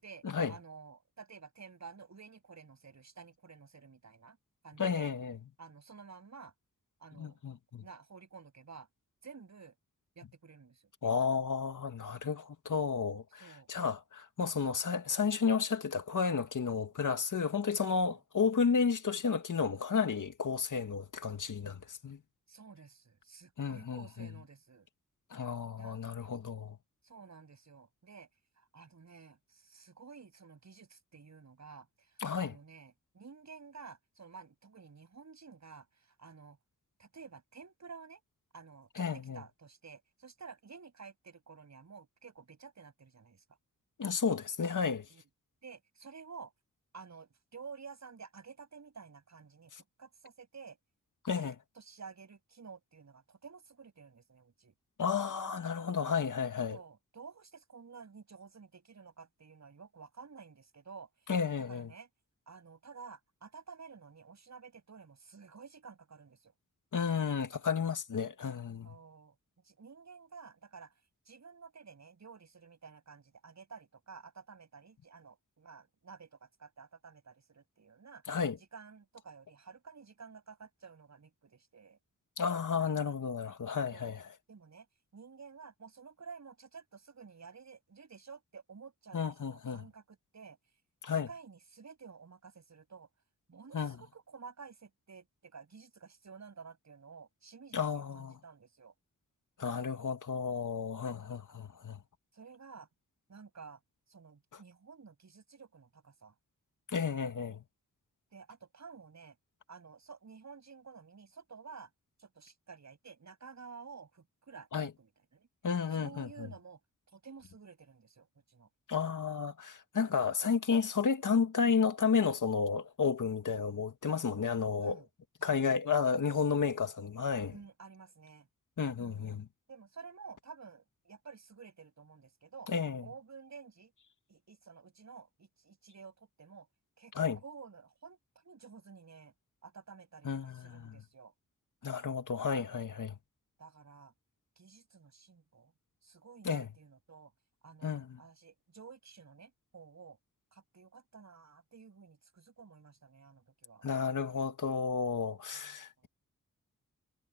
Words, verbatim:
で、はい。あの、例えば天板の上にこれ乗せる、下にこれ乗せるみたいな感はい、じで、はい、あの、そのまんま、あうん、の、うん、うん。な、放り込んどけば、全部やってくれるんですよ。ああ、なるほど。そじゃあ、もうそのさい、最初におっしゃってた声の機能プラス、本当にそのオーブンレンジとしての機能もかなり高性能って感じなんですね。う、そうです。すっうん、ごい高うん、う性能ん。です。ああ、なるほど。そうなんですよ。で、あのね、すごいその技術っていうのが、はい。あのね、人間が、その、まあ、特に日本人が、あの、例えば天ぷらをね、あの、ええ、買ってきたとして、そしたら家に帰ってる頃にはもう結構べちゃってなってるじゃないですか。ええそうですね。はい。うん。で、それを、あの、料理屋さんで揚げたてみたいな感じに復活させて、カリッええ。と仕上げる機能っていうのがとても優れてるんですね、うち。ああ、なるほど。はい、はい、はい。そう、どうしてこんなに上手にできるのかっていうのはよくわかんないんですけど、えだからえ、ええね、あの、ただ、温めるのにおしなべってどれもすごい時間かかるんですよ。うん、かかりますね。うん。そう、じ人間が、だから自分の手でね、料理するみたいな感じで揚げたりとか、温めたり、じあの、まあ、鍋とか使って温めたりするっていうようなはい。時間とかより、はるかに時間がかかっちゃうのがネックでして、ああ、なるほど、なるほど。はい、はい、はそう。い。でもね、人間はもうそのくらいもうちゃちゃっとすぐにやれるでしょって思っちゃうん、ううそのん、うん。感覚って、機はい。械に全てをお任せすると、ものすごうん。く細かい設定っていうか技術が必要なんだなっていうのをしみじみと感じあたんですよ。あ、なるほど。うん、うん、うん、うん。それが、なんか、その日本の技術力の高さ。ええ、ええ、で、あとパンをね、あの、そ、日本人好みに外はちょっとしっかり焼いて、中側をふっくらはい。焼くみたいなね。うん、うん、そううん、うん。いうのもとても優れてるんですよ、うちの。ああ、なんか最近それ単体のためのそのオーブンみたいなのも売ってますもんね。あの、うん。海外、あ、日本のメーカーさんにも。はい。うん、ありますね。うん、うん、うん。でもそれも多分やっぱり優れてると思うんですけど、ええ、オーブンレンジ、いいそのうちの一一例をとっても結はい。構な本当に上手にね、温めたりうとかするんですん。よ。なるほど。はい、はい、はい。だから技術の進歩すごいええ、なっていうのと、あの、うん。私上位機種のね方を買ってよかったなーっていうふうにつくづく思いましたね、あの時は。なるほど。そう。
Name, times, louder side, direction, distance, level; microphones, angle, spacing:
voice 1, 0.5-4.4 4.6-5.1 5.6-6.5 7.0-7.4 7.8-8.9 9.2-9.7 10.2-11.2 13.4-13.7 22.5-24.9 25.8-26.0 27.0-28.3 28.6-36.6 37.0-38.2 38.5-43.4 45.1-45.2 45.6-46.5 46.9-50.8 51.3-54.7 56.7-61.1 61.7-62.1 62.5-66.5 68.8-69.3 69.6-70.9 71.3-78.2 78.7-82.0 83.9-84.2 84.5-84.9 85.1-90.6 91.1-93.1 93.5-98.9 102.3-102.9 103.3-103.8 104.1-106.3 108.3-109.4 109.7-111.9 112.2-115.5 115.9-116.8 117.1-118.7 124.8-125.1 125.4-125.7 127.5-128.5 129.0-129.3 129.7-132.7 133.0-133.9 134.3-136.7 137.0-139.3 139.6-140.3 140.5-141.3 143.6-144.1 144.6-145.7 146.0-147.3 147.6-150.2 150.5-153.9 156.0-156.1, right 5 dB, 60° right, 7.4 m, -52 dB
voice 2, 4.8-5.4 7.1-7.8 11.0-22.2 23.6-24.3 25.3-26.8 32.2-32.5 39.0-39.4 44.0-45.1 49.7-49.8 51.2-51.5 55.0-56.8 61.3-61.9 66.9-69.0 78.3-78.6 82.4-84.3 89.1-89.9 91.0-91.3 93.7-94.0 97.7-98.4 99.6-102.0 104.5-104.6 106.9-107.6 114.7-114.9 115.6-116.5 118.9-125.0 125.4-127.6 128.8-129.5 132.7-133.0 137.1-137.4 140.2-141.0 141.8-143.2 146.5-146.7 147.8-148.2 153.8-156.1, left 6 dB, 70° left, 2.1 m, -32 dB
wide cardioid pair, 95°, 32 cm